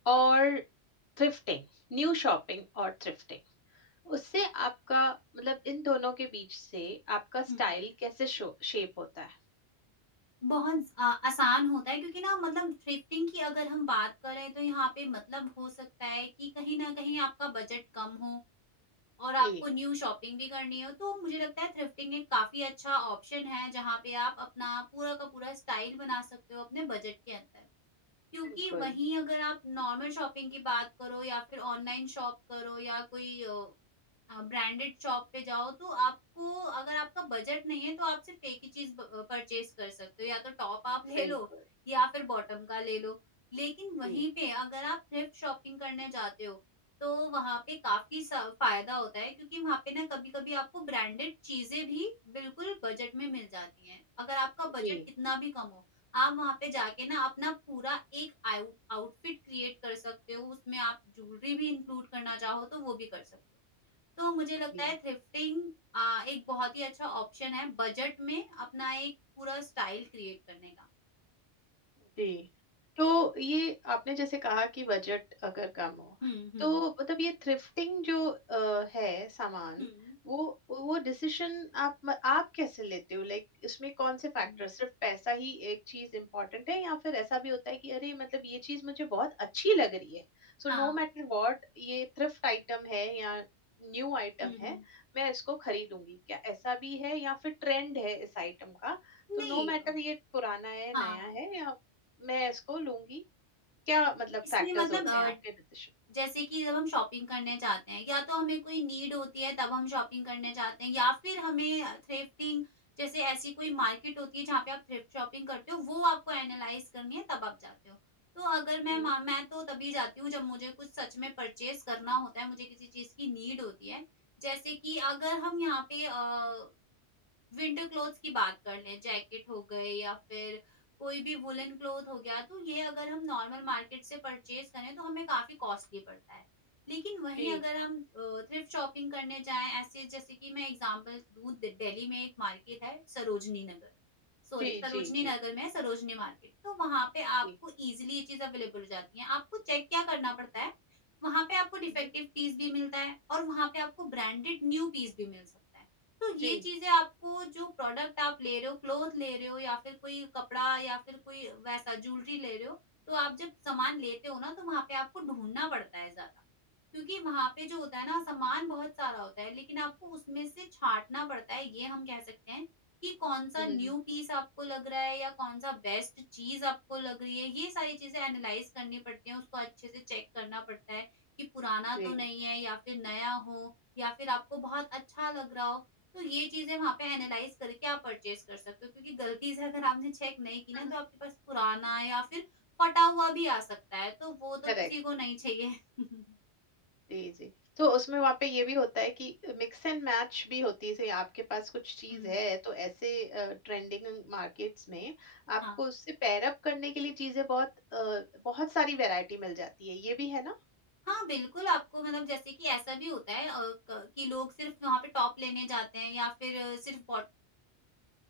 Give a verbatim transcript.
और thrifting, new shopping और thrifting, उससे आपका मतलब इन दोनों के बीच से आपका हुँ। स्टाइल कैसे शो शेप होता है? बहुत अ, आसान होता है क्योंकि ना मतलब थ्रिफ्टिंग की अगर हम बात करें तो यहाँ पे मतलब हो सकता है कि कहीं न कहीं आपका बजट कम हो और जी। आपको न्यू शॉपिंग भी करनी हो, तो मुझे लगता है थ्रिफ्टिंग एक काफ़ी अच्छा ऑप्शन है, जहाँ पे आप अपना पूरा का पूरा स्टाइल बना सकते हो अपने बजट के अंदर। क्योंकि बिल्कुल। वहीं अगर आप नॉर्मल शॉपिंग की बात करो या फिर ऑनलाइन शॉप करो या कोई अ अ, ब्रांडेड शॉप पे जाओ, तो आपको अगर आपका बजट नहीं है तो आप सिर्फ़ एक ही चीज़ ब अ, परचेज़ कर सकते हो, या तो टॉप आप ले लो बिल्कुल। या फिर बॉटम का ले लो। लेकिन जी। वहीं पे अगर आप थ्रिफ्ट शॉपिंग करने जाते हो, तो वहाँ पे काफ़ी स फ़ायदा होता है, क्योंकि वहाँ पे ना कभी-कभी आपको ब्रांडेड चीज़ें भी बिल्कुल बजट में मिल जाती हैं। अगर आपका बजट जी। कितना भी कम हो, आप वहाँ पे जाके ना अपना पूरा एक आउट आउटफिट क्रिएट कर सकते हो, उसमें आप ज्वेलरी भी इंक्लूड करना चाहो तो वो भी कर सकते हो। तो मुझे लगता है जी। थ्रिफ्टिंग अ, एक बहुत ही अच्छा ऑप्शन है बजट में अपना एक पूरा स्टाइल क्रिएट करने का। जी। तो ये आपने जैसे कहा कि बजट अगर कम हो, हुँ, हुँ। तो मतलब ये थ्रिफ्टिंग जो अ, है सामान, हुँ, वो वो डिसीज़न आप म आप कैसे लेते हो? लाइक इसमें कौन से फैक्टर, हुँ। सिर्फ़ पैसा ही एक चीज़ इम्पोर्टेंट है या फिर ऐसा भी होता है कि अरे मतलब ये चीज़ मुझे बहुत अच्छी लग रही है, सो नो हाँ। मैटर व्हाट ये थ्रिफ्ट आइटम है या न्यू आइटम हुँ, है, हुँ। मैं इसको खरीदूँगी। क्या ऐसा भी है या फिर ट्रेंड है इस आइटम का, तो नो नहीं अ, मैटर ये पुराना है, नया हाँ, है या मैं इसको लूँगी? क्या मतलब इसमें फैक्टर्स मतलब होते हैं अ आपके डिसीज़न? जैसे कि जब हम शॉपिंग करने जाते हैं, या तो हमें कोई नीड होती है तब हम शॉपिंग करने जाते हैं, या फिर हमें थ्रिफ्टिंग जैसे ऐसी कोई मार्केट होती है जहाँ पे आप थ्रिफ्ट शॉपिंग करते हो, वो आपको एनालाइज करनी है तब आप जाते हो। तो अगर मैं हुँ। मा मैं तो तभी जाती हूँ जब मुझे कुछ सच में परचेज़ करना होता है, मुझे किसी चीज़ की नीड होती है। जैसे कि अगर हम यहाँ पे अ विंटर क्लॉथ्स की बात कर लें, जैकेट हो गए या फिर कोई भी वूलन क्लॉथ हो गया, तो ये अगर हम नॉर्मल मार्केट से परचेज़ करें तो हमें काफ़ी कॉस्टली पड़ता है। लेकिन वहीं जी। अगर हम अ, थ्रिफ्ट शॉपिंग करने जाएँ, ऐसे जैसे कि मैं एग्ज़ाम्पल दूँ, द दिल्ली में एक मार्केट है सरोजनी नगर, सॉरी जी, जी, सरोजनी जी, नगर में है सरोजनी मार्केट, तो वहाँ पे जी। आपको ईज़िली ये चीज़ अवेलेबल हो जाती है। आपको चेक क्या करना पड़ता है, वहाँ पे आपको हुँ, हुँ। डिफेक्टिव पीस भी मिलता है और वहाँ पे आपको ब्रांडेड न्यू पीस भी मिल सकता है। तो ये जी। चीज़ें आपको, जो प्रोडक्ट आप ले रहे हो, क्लॉथ ले रहे हो या फिर कोई कपड़ा या फिर कोई वैसा ज्वेलरी ले रहे हो, तो आप जब सामान लेते हो ना, तो वहाँ पे आपको ढूँढना पड़ता है ज़्यादा। क्योंकि वहाँ पे जो होता है ना, सामान बहुत सारा होता है, लेकिन आपको उसमें से छाँटना पड़ता है, ये हम कह सकते हैं कि कौन-सा हुँ। न्यू पीस आपको लग रहा है या कौन-सा बेस्ट चीज़ आपको लग रही है। ये सारी चीज़ें एनालाइज़ करनी पड़ती हैं, उसको अच्छे से चेक करना पड़ता है कि पुराना तो जी। नहीं है या फिर नया हो या फिर आपको बहुत अच्छा लग रहा हो। तो ये चीज़ें वहाँ पे एनालाइज़ करके आप परचेज़ कर सकते हो, क्योंकि गलती से अगर आपने चेक नहीं की ना, तो आपके पास पुराना या फिर फटा हुआ भी आ सकता है, तो वो तो करेक्ट। किसी को नहीं चाहिए। जी, जी। तो उसमें वहाँ पे ये भी होता है कि मिक्स एंड मैच भी होती है, जैसे आपके पास कुछ चीज़ हुँ, है तो ऐसे अ, ट्रेंडिंग मार्केट्स में हाँ। आपको उससे पेयर अप करने के लिए चीज़ें बहुत अ, बहुत सारी वैरायटी मिल जाती है, ये भी है ना? हाँ, बिल्कुल, आपको मतलब जैसे कि ऐसा भी होता है अ, क कि लोग सिर्फ़ वहाँ पे टॉप लेने जाते हैं या फिर सिर्फ़ बॉट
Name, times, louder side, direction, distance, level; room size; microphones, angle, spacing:
voice 1, 0.0-0.6 1.2-1.6 1.9-3.4 4.0-9.4 19.4-19.6 28.4-28.9 41.2-41.3 44.0-44.2 54.8-55.0 64.7-64.9 72.2-72.5 73.0-76.1 76.6-79.9 80.2-93.4 93.8-101.7 102.2-103.2 103.9-105.3 105.7-105.9 119.0-119.1 137.4-137.6 144.6-145.3 147.4-147.5 156.4-156.6 173.6-173.9 182.0-182.2 190.7-190.9 194.7-194.9 197.1-197.5 197.8-210.5, left 2 dB, 65° left, 1.3 m, -33 dB
voice 2, 10.4-18.4 19.2-26.2 26.5-27.6 28.3-33.7 34.3-41.5 41.9-43.2 43.5-46.6 47.0-55.8 56.1-63.2 64.2-69.1 69.4-70.7 76.2-76.8 79.8-80.1 90.7-90.9 94.4-94.8 99.3-99.7 100.9-101.3 104.6-105.4 106.1-112.6 113.0-118.0 118.3-124.0 124.4-126.7 127.5-130.6 131.0-136.4 136.9-143.9 144.5-146.3 146.6-150.7 151.2-155.4 155.7-155.8 156.2-162.7 163.1-166.3 166.9-172.2 172.5-172.6 173.0-176.1 176.3-181.0 181.5-183.7 184.0-185.8 186.1-192.4 192.8-196.2 202.1-202.3 205.6-205.7 211.1-217.2, left 1 dB, 45° left, 1.4 m, -35 dB
4.8 x 2.6 x 2.6 m
omnidirectional pair, 1.2 m